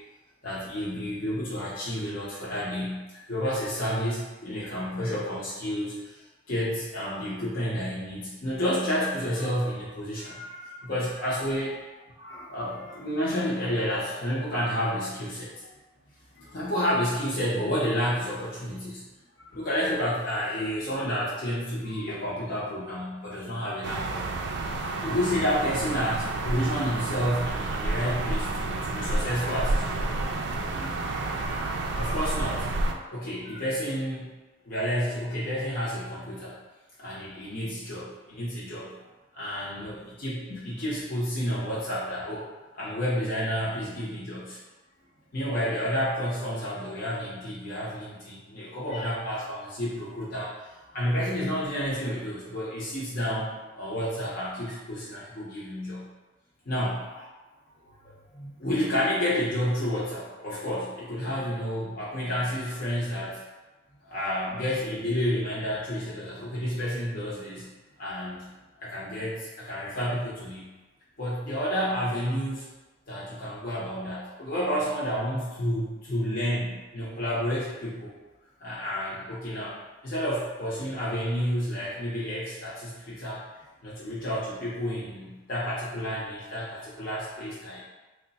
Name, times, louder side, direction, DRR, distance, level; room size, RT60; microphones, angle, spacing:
voice 1, 0.4-6.2 6.5-10.4 10.8-11.7 12.5-15.5 16.5-19.1 19.5-24.3 24.7-30.1 32.0-32.7 33.1-34.3 34.7-36.6 37.0-38.9 39.3-42.5 42.7-44.6 45.3-50.5 50.9-56.1 56.7-57.1 58.0-58.1 58.6-63.4 64.0-67.7 68.0-70.7 71.2-72.7 73.1-78.1 78.6-79.8 80.0-83.4 83.8-87.8, equal, 50° left, -8 dB, 0.7 m, -30 dB
voice 2, 4.6-5.0 9.6-9.7 10.2-10.8 11.3-11.7 12.2-12.6 12.8-13.0 15.6-15.7 16.3-16.6 19.4-19.6 20.0-20.1 28.7-29.7 30.2-32.4 33.3-33.6 48.9-49.1 57.1-57.3 58.3-58.5, left 1 dB, 75° left, -6 dB, 1.0 m, -44 dB
sound 1, 23.8-32.9, right 2 dB, 60° right, 0.3 m, -30 dB
3.2 x 2.2 x 3.9 m, 1.2 s
head